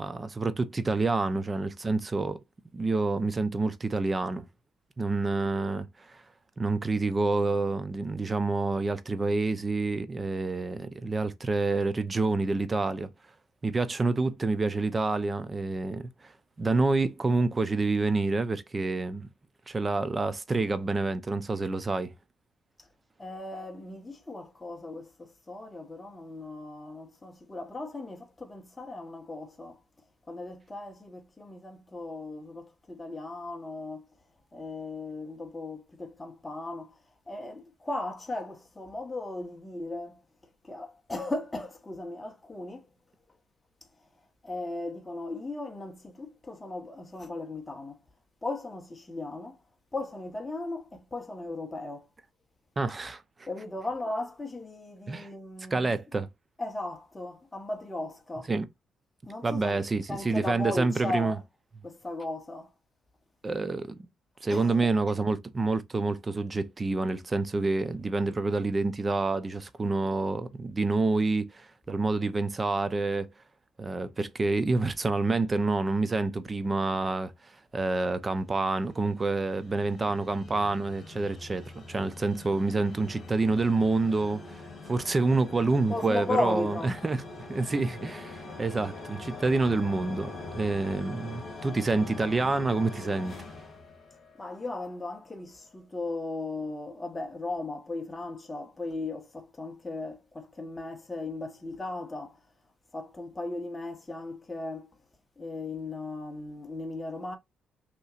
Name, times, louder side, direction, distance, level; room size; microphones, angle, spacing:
voice 1, 0.0-2.4 2.7-4.4 5.0-6.2 6.6-13.1 13.6-16.3 16.6-19.3 19.7-22.1 52.8-53.2 55.1-55.3 55.7-56.3 58.5-58.7 59.4-61.4 63.4-64.0 64.4-73.3 73.8-77.3 77.7-84.6 84.9-87.2 87.5-93.4, right 3 dB, 25° right, 0.6 m, -28 dB
voice 2, 23.2-29.8 30.3-34.1 34.5-37.0 37.3-40.2 40.6-42.9 44.4-48.0 48.4-49.6 49.9-52.1 53.5-55.9 56.6-58.5 59.3-59.8 60.1-61.4 61.8-62.7 64.5-64.9 85.9-86.9 87.7-87.8 88.4-88.7 94.4-102.4 102.9-104.9 105.4-107.4, left 2 dB, 20° left, 1.1 m, -37 dB
sound 1, 78.6-94.7, left 3 dB, 45° left, 2.1 m, -43 dB
5.4 x 3.0 x 2.5 m
cardioid pair, 90°, 0 cm